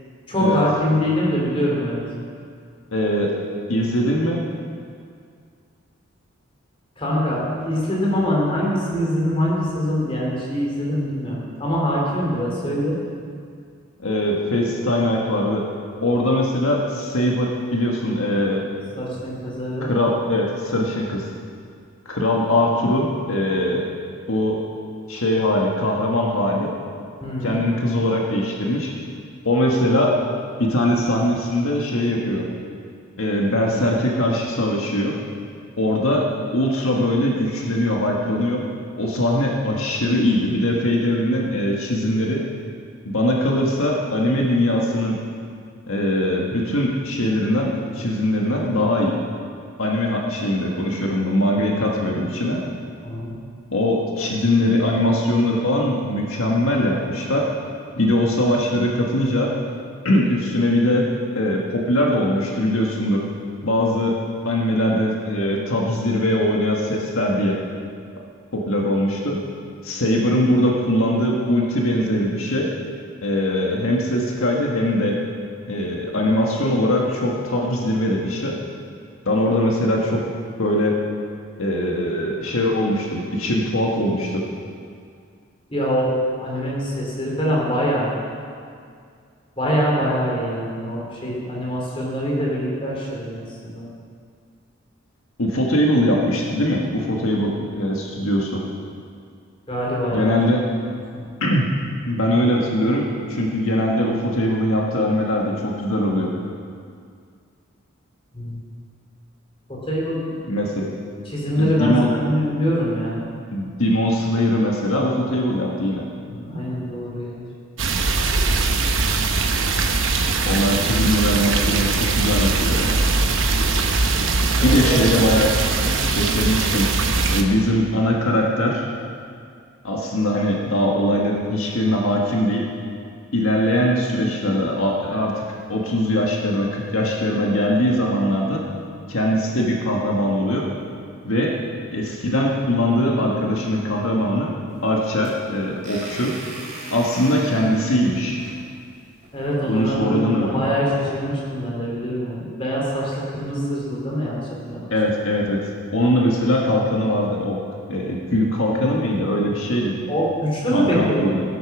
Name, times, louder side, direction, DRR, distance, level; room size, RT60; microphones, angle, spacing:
voice 1, 0.3-2.0 7.0-13.0 19.0-19.9 27.2-27.6 53.0-53.3 85.7-88.2 89.6-93.9 99.7-100.3 101.1-101.2 108.3-108.6 109.7-110.4 111.2-113.2 116.3-117.4 124.6-125.0 125.7-125.9 149.3-154.9 160.1-161.2, equal, 25° left, -4 dB, 3.2 m, -24 dB
voice 2, 2.9-3.3 3.7-4.4 14.0-15.6 16.0-18.6 19.8-21.2 22.0-23.9 24.3-24.6 25.1-26.7 27.4-28.9 29.4-30.2 30.6-32.5 33.2-35.2 35.8-36.3 36.5-38.6 39.0-42.4 43.0-45.2 45.9-49.2 49.8-52.6 53.7-57.5 58.0-59.5 60.0-61.0 61.3-63.2 63.6-64.1 64.4-67.6 68.5-69.4 69.8-72.7 73.2-75.2 75.7-78.6 79.2-80.2 80.6-81.0 81.6-84.4 95.4-98.6 100.1-100.6 101.4-101.7 102.1-106.3 110.5-110.9 111.5-112.1 113.5-116.1 120.5-123.0 124.6-125.5 126.0-126.9 127.3-128.9 129.8-132.7 133.3-135.4 135.7-138.6 139.1-140.7 141.2-141.6 141.9-144.5 144.8-146.3 146.9-148.4 149.7-150.6 154.9-155.6 155.9-157.6 157.9-160.0 160.7-161.4, left 1 dB, 80° left, -1 dB, 1.6 m, -21 dB
sound 1, 117.8-127.4, right 3 dB, 65° right, 1.0 m, -21 dB
sound 2, 144.7-149.9, right 2 dB, 35° right, 3.8 m, -39 dB
17.5 x 8.3 x 6.0 m, 2.2 s
head